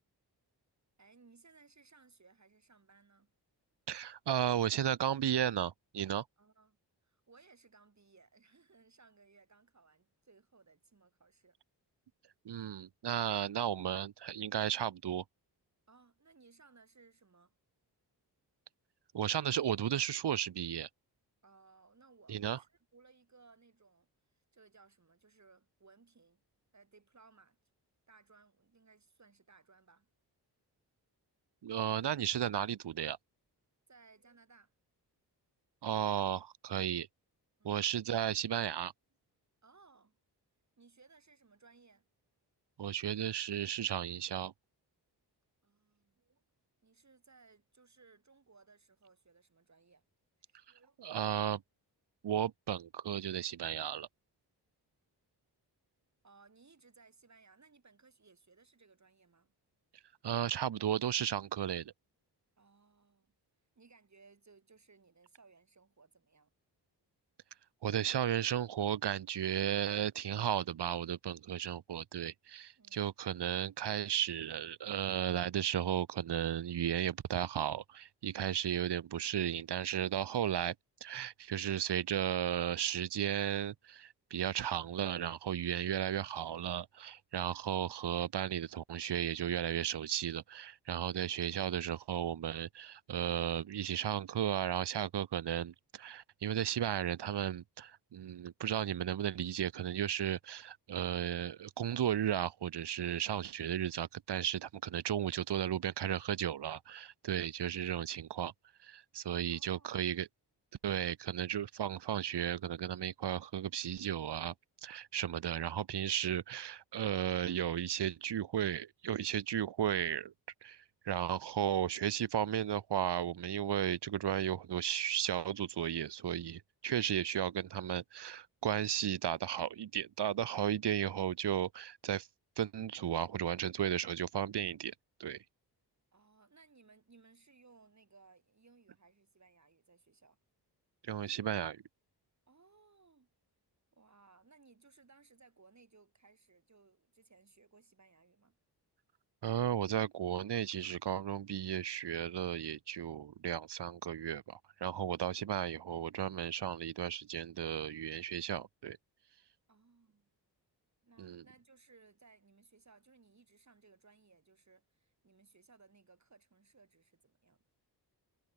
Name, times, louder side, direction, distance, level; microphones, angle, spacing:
voice 1, 1.0-3.3 6.4-6.8 7.0-11.6 15.9-17.5 21.4-26.4 26.7-27.6 28.1-30.1 33.9-34.7 37.6-37.9 39.6-40.2 40.8-42.1 45.6-46.4 46.8-50.0 50.4-51.0 56.2-59.5 62.6-63.3 63.8-66.5 72.8-73.1 109.5-110.1 136.1-140.4 142.5-143.3 143.9-148.6 159.7-160.3 161.0-167.6, right 4 dB, 45° right, 5.4 m, -63 dB
voice 2, 3.9-6.2 12.4-15.2 19.1-20.9 22.3-22.6 31.6-33.2 35.8-37.1 37.6-38.9 42.8-44.5 51.0-51.6 52.2-54.1 60.2-61.9 67.8-80.7 81.0-108.5 108.8-110.3 110.8-114.5 114.8-120.3 120.6-120.8 121.0-132.3 132.6-134.9 135.2-135.4 141.0-141.8 149.4-159.0 161.2-161.4, right 10 dB, 80° right, 0.9 m, -34 dB
wide cardioid pair, 135°, 40 cm